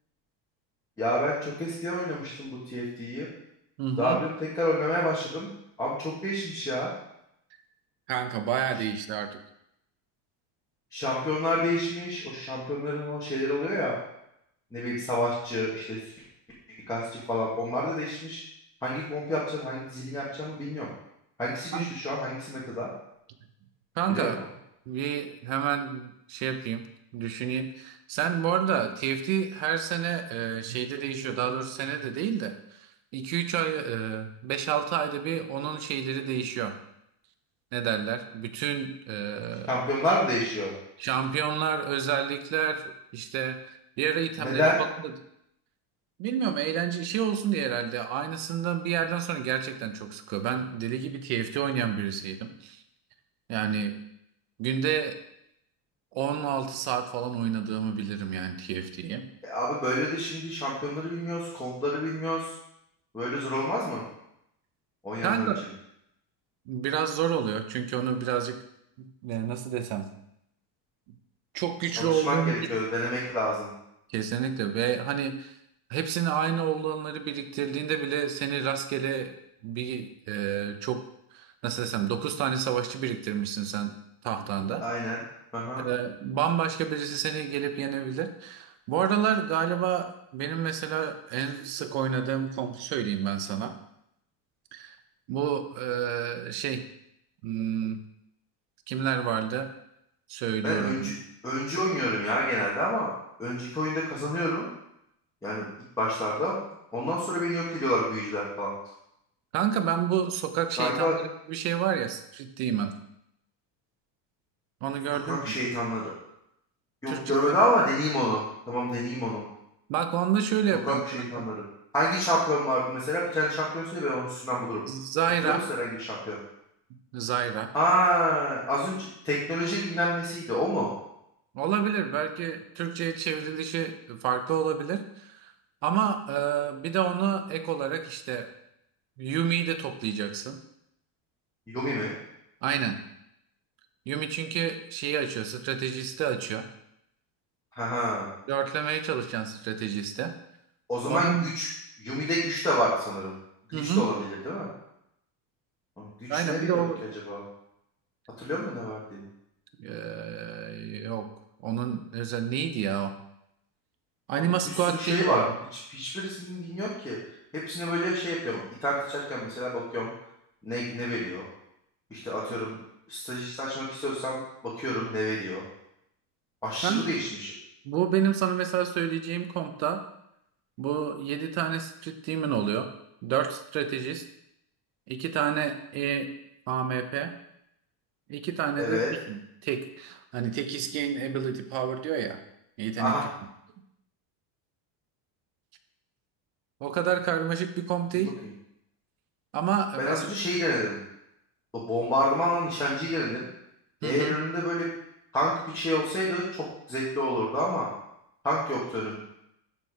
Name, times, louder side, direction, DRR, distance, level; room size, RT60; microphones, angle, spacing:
voice 1, 1.0-3.3 4.0-5.5 5.8-6.9 10.9-13.9 14.7-16.0 16.9-18.4 18.8-20.9 21.4-22.9 24.1-24.4 39.7-40.7 44.4-44.8 59.4-62.5 63.1-64.0 65.0-65.5 72.0-73.7 84.8-85.2 85.5-85.8 100.6-101.1 101.4-103.1 103.4-104.7 105.4-105.7 106.0-106.6 106.9-108.7 110.8-111.2 115.2-116.1 117.0-118.4 118.7-119.4 120.8-120.9 121.3-121.6 121.9-124.8 125.4-126.4 127.7-130.9 141.7-142.1 147.7-148.3 150.9-151.7 152.0-153.3 153.7-154.7 156.0-156.8 157.2-157.4 158.4-159.2 164.6-165.4 165.9-167.2 167.5-170.1 170.6-171.4 172.1-172.8 173.1-174.4 174.7-175.6 176.6-177.5 188.8-189.1 193.0-193.2 198.1-198.2 200.0-201.0 201.7-203.5 204.0-204.9 205.3-207.9 208.4-209.2, equal, 5° left, -8 dB, 1.7 m, -28 dB
voice 2, 3.8-4.2 8.1-9.4 21.7-22.0 24.0-24.4 24.9-26.8 27.1-36.8 37.7-39.7 41.0-42.8 43.1-44.7 45.0-45.1 46.2-52.8 53.5-54.0 54.6-55.2 56.1-59.2 65.2-65.6 66.7-68.6 69.0-70.1 71.5-72.7 74.1-75.5 75.9-79.3 79.6-81.0 81.3-84.0 84.2-84.9 85.8-93.7 94.7-94.9 95.3-96.8 97.4-98.0 98.9-99.7 100.3-101.1 109.5-113.0 114.8-115.5 117.1-117.5 119.9-121.5 124.9-125.7 127.1-127.7 131.5-135.5 135.8-138.5 139.2-140.6 142.6-143.0 144.1-146.6 148.5-150.3 151.1-151.4 153.7-154.1 156.3-157.0 159.8-161.2 161.6-163.2 164.3-165.5 176.8-177.1 177.8-180.0 180.8-182.9 183.2-184.3 185.1-186.3 186.7-187.4 188.3-189.0 189.3-192.4 192.8-193.1 196.8-198.3 199.5-200.3 204.0-204.4, right 9 dB, 60° right, 8 dB, 1.1 m, -29 dB
12.5 x 4.6 x 4.9 m, 0.77 s
cardioid pair, 175°, 50 cm